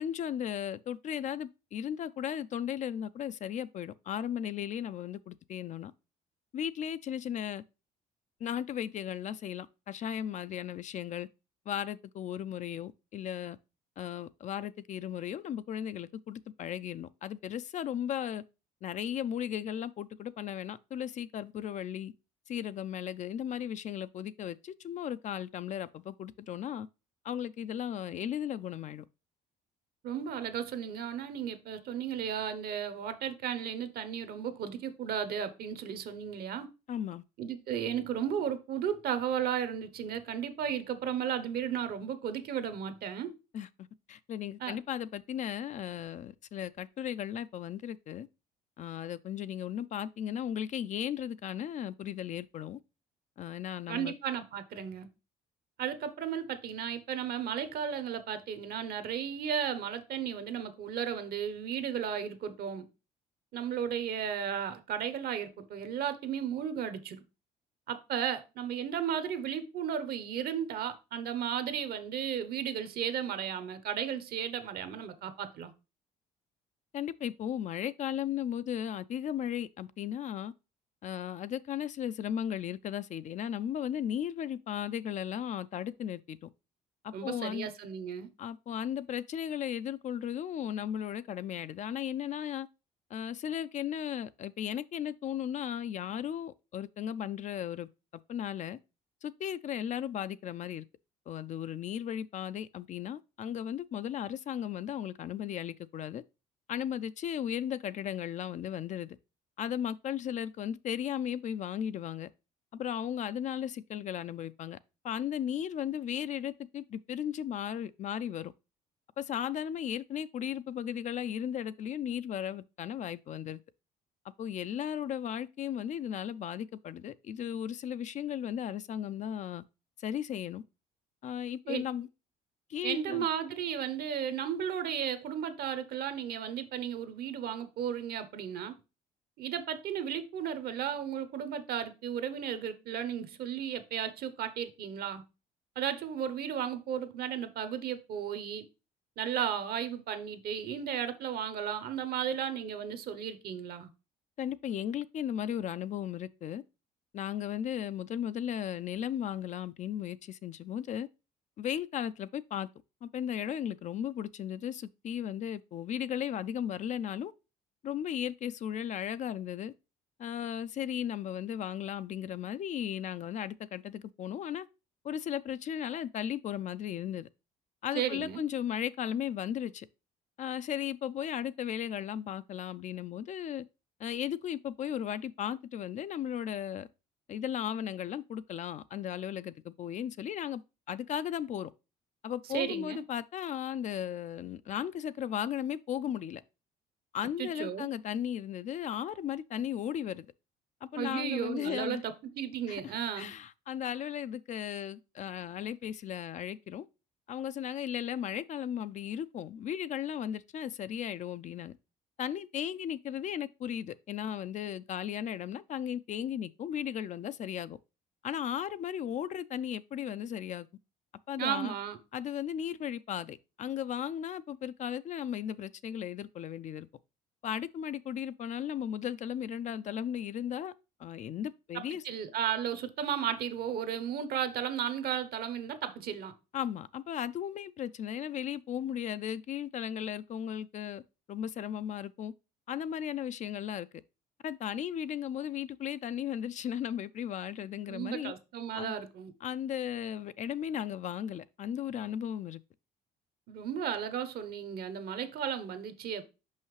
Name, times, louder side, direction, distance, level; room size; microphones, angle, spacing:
voice 1, 0.0-5.9 6.5-7.6 8.4-11.3 11.7-13.6 14.0-18.4 18.8-22.1 22.5-26.9 27.2-29.0 36.9-37.2 43.5-48.3 48.8-52.8 53.4-54.1 76.9-80.5 81.0-86.5 87.0-87.7 88.4-92.7 93.1-97.9 98.3-98.8 99.2-100.9 101.3-106.2 106.7-109.2 109.6-112.3 112.7-114.8 115.0-118.5 119.2-123.6 124.4-129.6 130.0-130.6 131.2-132.1 132.7-133.3 154.4-156.6 157.1-161.1 161.6-162.7 163.0-167.3 167.8-169.7 170.2-174.7 175.0-177.3 177.8-179.9 180.4-183.6 184.0-186.9 187.3-190.6 190.9-191.7 192.2-196.4 197.1-200.3 200.8-202.0 202.7-206.9 207.3-211.8 212.2-217.8 218.2-220.7 221.3-221.7 222.1-226.9 227.4-230.7 231.0-232.0 236.5-241.0 241.3-242.3 242.7-243.9 244.4-248.3 248.7-248.9 249.4-252.6, left 10 dB, 45° left, 0.4 m, -36 dB
voice 2, 30.0-36.7 37.4-43.3 44.6-44.8 53.9-55.1 55.8-62.9 63.5-67.2 67.9-75.7 87.1-88.3 131.7-131.8 132.8-138.8 139.4-145.2 145.8-148.7 149.2-153.9 177.9-178.4 192.5-193.0 197.4-197.9 201.0-203.4 221.4-222.0 231.7-236.3 247.9-249.3 253.5-256.2, right 9 dB, 65° right, 0.9 m, -34 dB
5.6 x 5.5 x 3.1 m
cardioid pair, 110°, 17 cm